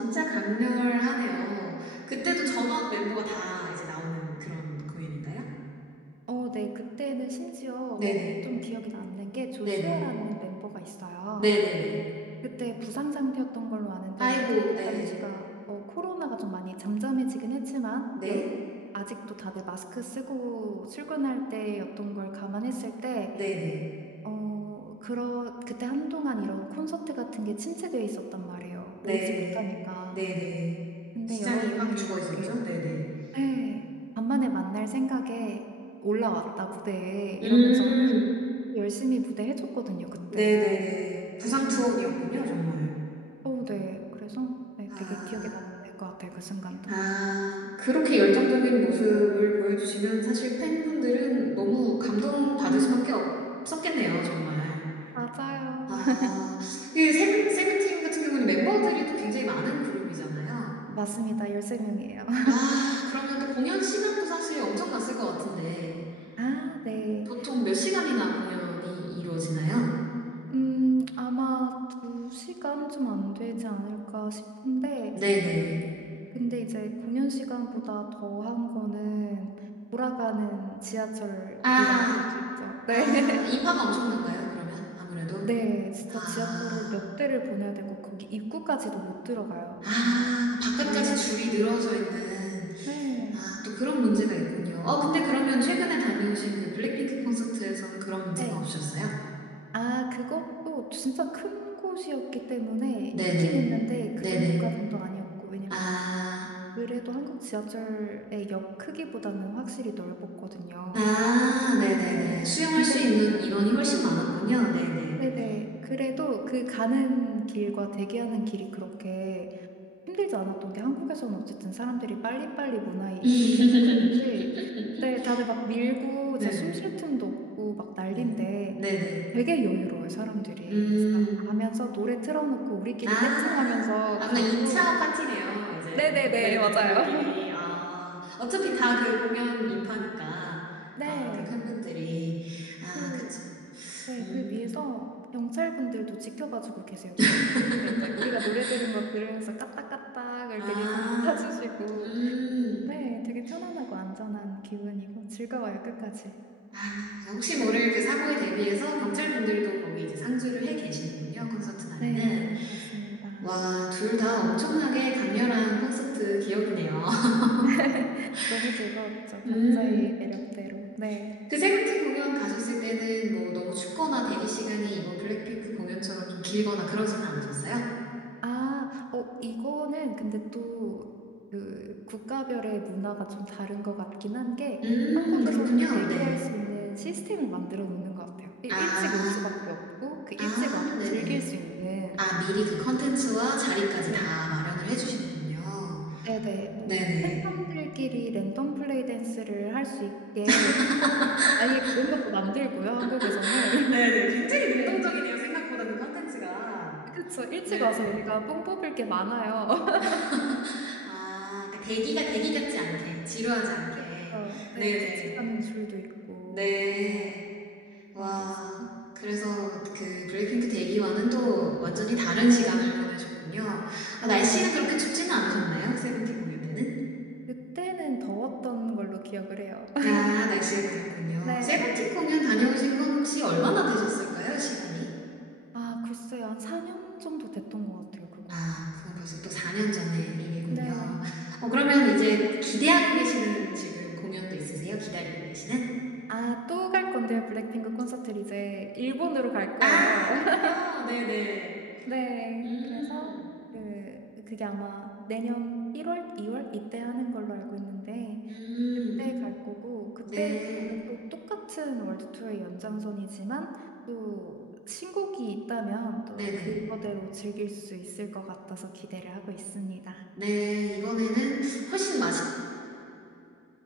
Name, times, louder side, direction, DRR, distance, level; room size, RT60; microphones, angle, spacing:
voice 1, 0.0-5.5 8.0-8.3 9.6-10.0 11.4-12.0 14.2-15.2 18.2-18.4 23.3-23.8 29.0-29.6 30.1-30.8 31.3-33.0 37.4-38.3 40.3-42.9 44.9-45.6 46.9-53.2 53.6-55.1 55.9-60.8 62.4-66.0 67.3-69.9 75.1-75.8 81.6-82.2 82.9-85.4 86.1-87.0 89.8-93.0 93.3-99.1 103.1-103.6 104.2-104.6 105.7-106.5 110.9-115.2 123.2-124.2 124.5-125.3 126.4-126.7 128.1-128.3 128.8-129.2 130.7-131.4 133.0-133.8 134.2-136.1 136.4-140.8 141.1-144.7 147.2-149.0 150.6-151.3 151.9-152.9 156.7-163.0 163.4-167.7 168.3-168.8 169.4-170.1 171.1-171.2 171.5-177.8 184.8-186.3 188.7-189.4 190.4-191.4 192.2-196.3 196.9-197.4 200.4-201.9 203.0-207.0 207.7-208.1 210.0-215.4 216.5-217.4 218.1-218.8 219.2-226.9 230.0-235.1 238.5-245.8 249.8-251.7 252.6-253.4 258.5-259.3 260.3-260.9 266.3-266.7 270.4-272.4, right 1 dB, 25° right, -3 dB, 1.2 m, -27 dB
voice 2, 6.3-11.5 12.6-14.4 14.9-18.4 18.9-23.3 24.2-29.2 29.5-30.3 31.1-32.5 33.3-33.9 34.2-35.6 36.0-37.9 38.7-40.6 41.4-41.8 43.4-46.9 52.7-53.1 55.1-56.3 60.9-62.6 66.4-67.5 70.5-71.7 72.0-75.1 76.3-79.5 79.9-82.0 82.6-83.4 85.4-90.3 90.8-91.2 91.5-91.6 92.8-93.6 98.4-98.6 99.7-105.8 106.8-110.2 110.5-111.0 112.0-112.5 112.8-113.0 115.2-119.7 120.1-123.3 123.9-124.7 125.0-128.8 129.3-130.9 131.5-133.2 133.4-134.9 135.9-137.4 138.6-139.1 141.0-141.5 142.9-143.4 144.1-145.1 145.3-147.2 147.7-149.4 149.9-152.3 152.9-156.3 157.6-157.8 162.0-163.6 167.6-169.4 169.8-171.3 178.4-181.0 181.5-184.8 185.2-185.3 185.6-190.8 191.1-192.2 194.1-194.3 196.2-197.0 197.2-200.8 201.6-204.0 204.8-205.1 207.1-210.2 212.2-212.4 214.3-214.9 215.4-217.3 218.2-218.5 218.8-218.9 222.5-222.8 224.2-224.9 227.8-230.3 231.4-232.0 235.7-238.8 240.7-241.2 246.3-250.8 252.1-253.4 253.7-254.2 254.5-258.4 259.2-261.2 261.5-263.7 264.1-264.6 264.9-270.2, right 3 dB, 45° right, 7 dB, 0.5 m, -32 dB
12.5 x 8.3 x 2.3 m, 2.6 s
head